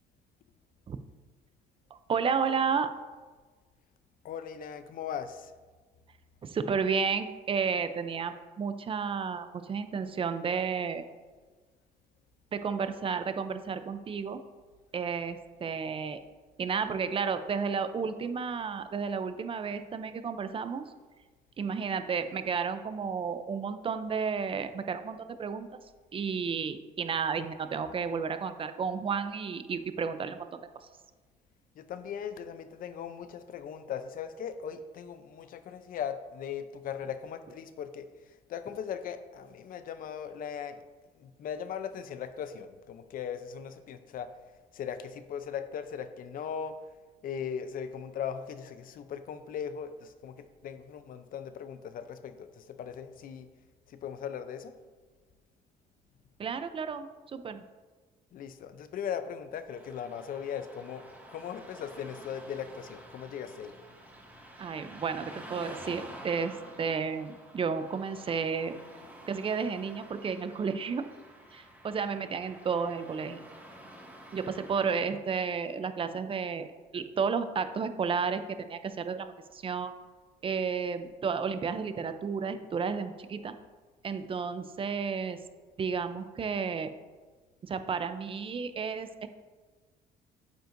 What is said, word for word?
Hola, hola, Hola, Ina, ¿cómo vas? súper bien. Eh, tenía mucha, mucha intención de, de conversar, de conversar contigo. Este, y nada, porque claro, desde la última, desde la última vez también que conversamos, imagínate, me quedaron como un montón de, me quedaron un montón de preguntas y, y nada, dije, no tengo que volver a conectar con Juan y, y, y preguntarle un montón de cosas. Yo también, yo también te tengo muchas preguntas. Y sabes qué, hoy tengo mucha curiosidad de tu carrera como actriz porque te voy a confesar que a mí me ha llamado la, me ha llamado la atención la actuación. Como que a veces uno se piensa, ¿será que sí puedo ser actor? ¿Será que no? Eh, se ve como un trabajo que yo sé que es súper complejo. Entonces como que tengo un montón de preguntas al respecto. Entonces, ¿te parece si, si podemos hablar de eso? Claro, claro, súper. Listo. Entonces, primera pregunta, creo que es la más obvia, es cómo, cómo empezaste en esto de, de la actuación, cómo llegaste ahí. Ay, bueno, ¿qué te puedo decir? Este, yo comencé, casi que desde niña, porque en el colegio, o sea, me metían en todo en el colegio. Yo pasé por este, las clases de todos los actos escolares que tenía que hacer de dramatización, eh, todas- olimpiadas de literatura, de escritura desde muy chiquita. Entonces, digamos que, o sea, para mí es, es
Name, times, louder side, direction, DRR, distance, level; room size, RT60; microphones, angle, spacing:
voice 1, 2.1-2.9 6.4-11.1 12.5-14.4 14.9-16.2 16.6-20.9 21.6-25.8 26.1-30.6 56.4-57.6 64.6-68.8 69.3-71.1 71.5-73.4 74.3-76.7 76.9-79.9 80.4-83.5 84.0-85.4 85.8-86.9 87.6-89.3, right 6 dB, 30° right, 10 dB, 0.5 m, -32 dB
voice 2, 4.2-5.5 31.8-38.1 38.5-40.8 41.2-44.3 44.7-46.8 47.2-50.4 50.6-53.5 53.9-54.7 58.3-63.7, left 8 dB, 55° left, 11 dB, 0.6 m, -39 dB
Car passing by / Traffic noise roadway noise, 59.7-75.0, right 1 dB, 10° right, 2.0 m, -50 dB
9.0 x 7.8 x 2.6 m, 1.4 s
cardioid pair, 110°, 17 cm